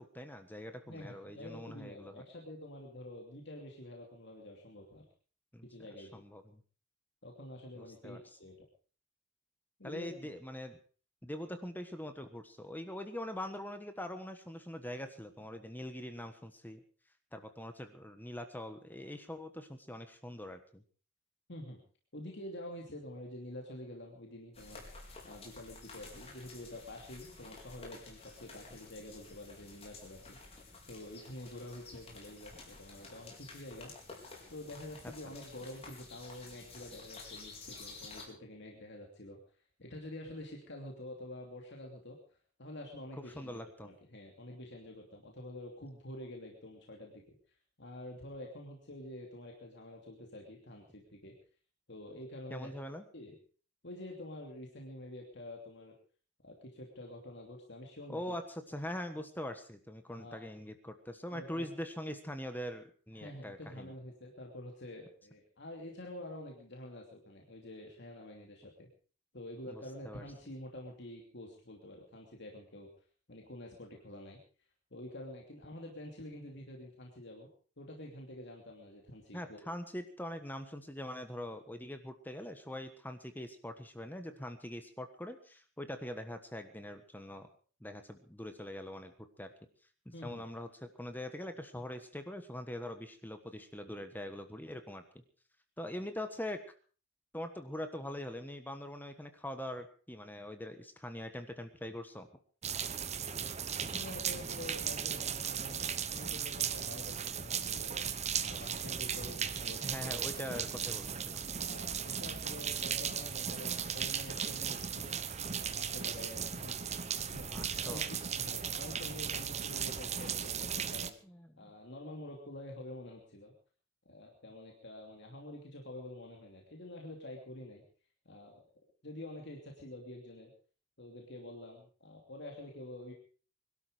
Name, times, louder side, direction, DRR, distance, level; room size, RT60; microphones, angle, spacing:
voice 1, 0.0-2.2 5.5-5.7 6.0-6.6 7.8-8.2 9.8-10.8 11.2-16.8 17.3-20.8 43.3-43.9 52.5-53.0 58.1-63.9 69.7-70.2 79.3-87.5 87.8-89.1 89.4-89.5 90.0-95.0 95.8-96.6 97.3-102.3 109.8-111.4 117.5-118.1 121.2-121.7, left 1 dB, 10° left, 8 dB, 1.3 m, -43 dB
voice 2, 0.8-5.1 5.6-6.2 7.2-8.6 9.8-10.3 21.5-21.8 22.1-24.8 25.2-30.4 30.9-33.9 34.5-39.4 39.8-42.2 42.6-47.4 47.8-51.3 51.9-52.7 53.1-53.4 53.8-55.9 56.4-58.3 60.2-60.5 61.3-61.7 63.1-68.9 69.3-72.9 73.3-74.4 74.9-77.5 77.8-79.6 90.1-90.5 103.4-103.5 103.9-108.0 108.4-110.6 111.6-115.2 115.5-116.7 117.1-117.5 117.8-121.1 121.6-123.5 124.0-127.8 128.2-128.6 129.0-130.5 131.0-133.1, left 1 dB, 55° left, 0 dB, 2.9 m, -47 dB
sound 1, 24.5-38.2, left 3 dB, 30° left, 4.5 m, -52 dB
sound 2, 102.6-121.1, right 7 dB, 30° right, 0.9 m, -37 dB
22.0 x 12.5 x 5.0 m, 0.41 s
head